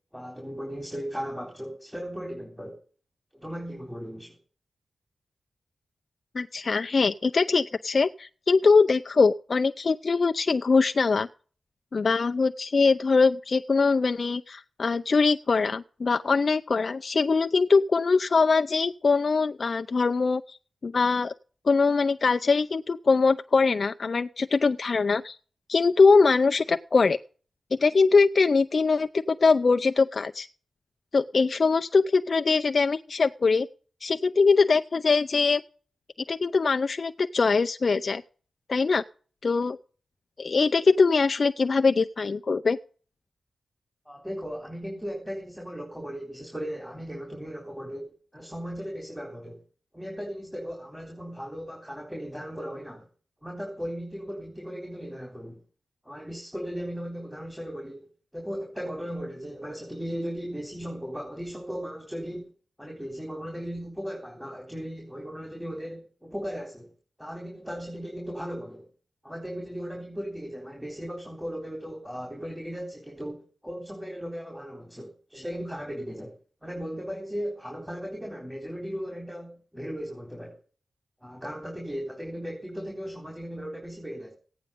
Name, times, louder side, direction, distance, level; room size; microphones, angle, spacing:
voice 1, 0.1-2.8 3.3-4.4 44.1-49.6 49.9-53.1 53.4-55.6 56.0-58.0 58.3-62.5 62.8-66.9 67.2-68.8 69.2-80.6 81.2-84.4, equal, ahead, 3.9 m, -37 dB
voice 2, 6.3-11.3 11.9-20.6 20.8-21.3 21.6-25.4 25.7-27.2 27.8-30.5 31.1-33.7 34.0-35.6 36.3-38.2 38.7-39.0 39.4-39.8 40.4-42.8, left 4 dB, 50° left, 0.6 m, -22 dB
16.0 x 9.3 x 5.2 m
wide cardioid pair, 85°, 0 cm